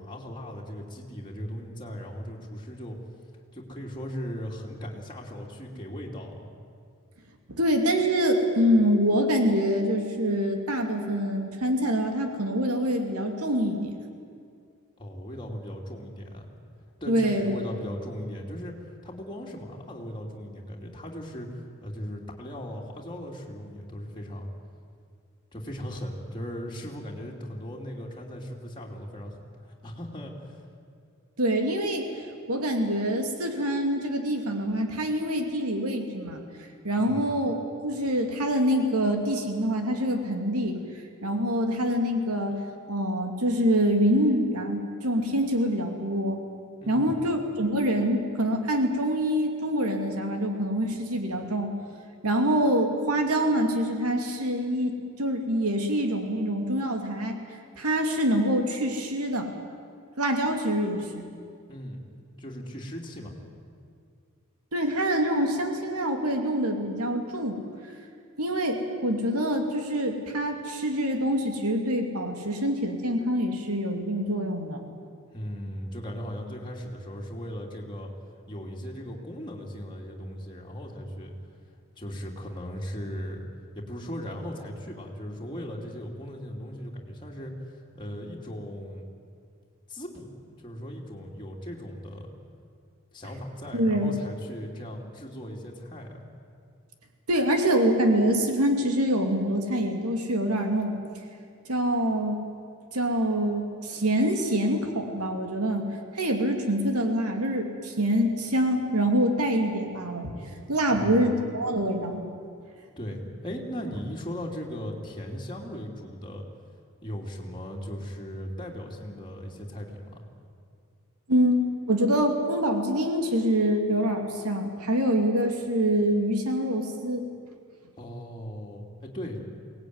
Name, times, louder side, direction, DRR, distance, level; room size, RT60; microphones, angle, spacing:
voice 1, 0.0-3.0 3.5-6.5 15.0-16.5 17.0-24.5 25.5-29.4 29.6-30.6 36.9-37.4 46.8-47.2 61.7-62.0 62.4-63.3 75.3-78.1 78.5-81.3 82.0-83.5 83.7-87.5 87.9-89.1 89.9-90.3 90.6-92.3 93.1-96.2 110.8-111.3 113.0-116.4 117.0-120.2 128.0-129.4, equal, 20° left, -2 dB, 2.8 m, -38 dB
voice 2, 7.5-13.9 17.1-17.6 31.4-32.2 32.5-36.4 36.8-37.6 37.8-40.8 41.2-42.6 42.9-46.4 46.9-51.7 52.2-57.4 57.8-59.5 60.2-61.3 64.7-67.6 68.4-74.8 93.7-94.1 97.3-101.0 101.7-102.4 102.9-105.8 106.1-110.3 110.7-112.2 121.3-127.2, equal, 80° right, 4 dB, 2.6 m, -25 dB
23.0 x 18.0 x 9.6 m, 2.3 s
head